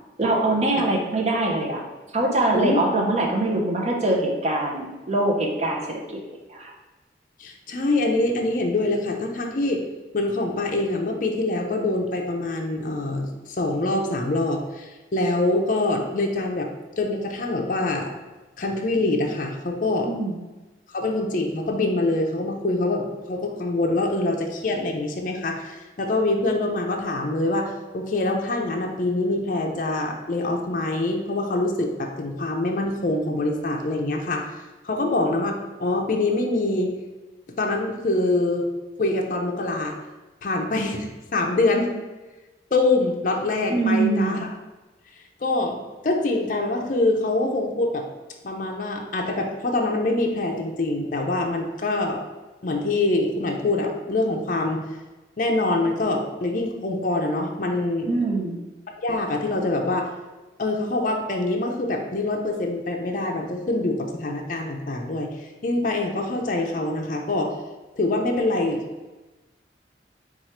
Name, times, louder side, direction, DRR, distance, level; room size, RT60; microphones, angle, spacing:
voice 1, 0.2-1.8 2.1-6.2 6.5-6.7 20.1-20.3 43.7-44.4 58.0-58.6, right 2 dB, 40° right, 0 dB, 0.6 m, -23 dB
voice 2, 2.5-2.8 7.4-9.8 10.1-16.7 17.0-18.1 18.6-20.1 20.9-34.5 34.8-36.9 37.6-38.7 39.0-40.0 40.4-41.9 42.7-44.5 45.4-45.8 46.0-48.1 48.4-52.2 52.6-54.8 55.4-58.1 59.0-60.1 60.6-67.5 68.0-68.9, left 2 dB, 45° left, 2 dB, 0.5 m, -25 dB
4.4 x 2.4 x 4.3 m, 1.1 s
head